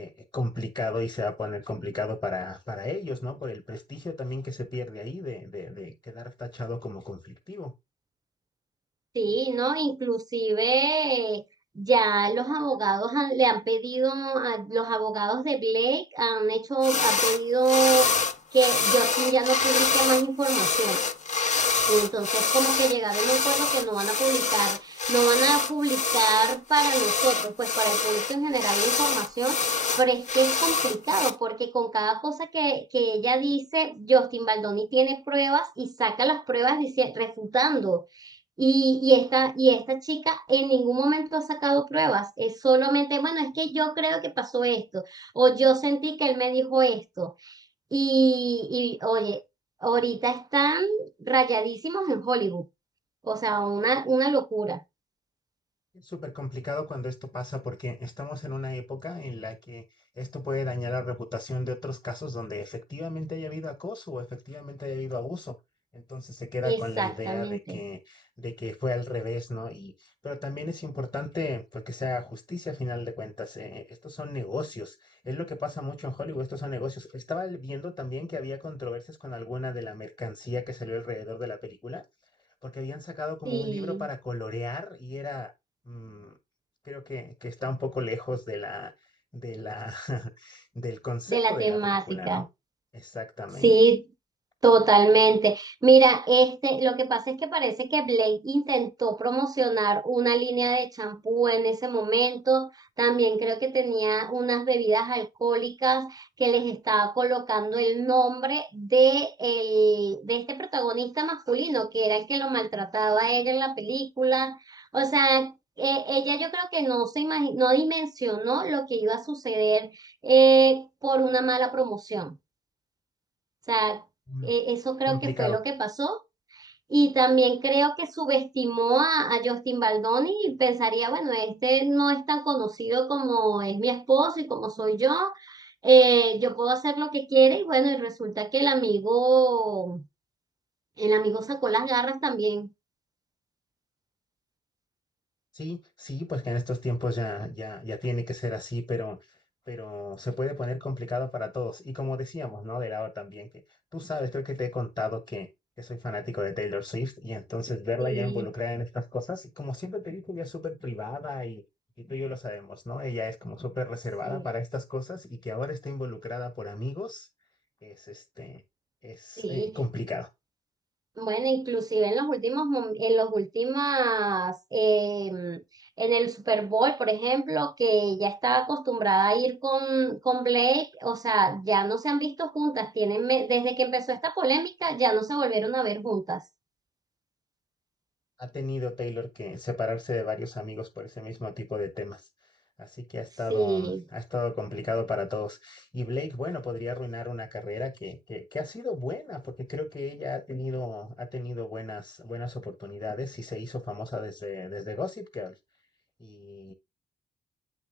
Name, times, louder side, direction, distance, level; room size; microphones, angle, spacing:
voice 1, 0.0-7.7 55.9-59.8 60.2-65.5 65.9-82.0 82.6-85.5 85.9-86.4 86.8-88.9 89.3-92.5 92.9-93.7 124.3-124.5 125.1-125.6 145.5-149.2 149.7-153.5 153.9-155.5 155.8-161.6 162.0-167.3 167.8-168.6 169.0-170.3 188.4-192.3 192.8-205.5 206.2-206.7, left 2 dB, 20° left, 1.4 m, -34 dB
voice 2, 9.1-11.4 11.8-18.1 18.5-21.0 21.9-47.6 47.9-49.4 49.8-52.7 53.3-54.8 66.6-67.8 83.5-84.1 91.3-92.5 93.6-94.0 94.6-102.7 103.0-122.4 123.7-124.0 124.4-126.2 126.5-140.0 141.0-142.7 158.0-158.5 164.3-164.4 169.4-169.8 171.2-175.6 176.0-186.4 193.5-194.0, right 4 dB, 20° right, 0.6 m, -24 dB
sound 1, 16.8-17.4 17.7-31.3, left 4 dB, 45° left, 0.9 m, -25 dB
8.0 x 3.4 x 3.4 m
supercardioid pair, 65°, 17 cm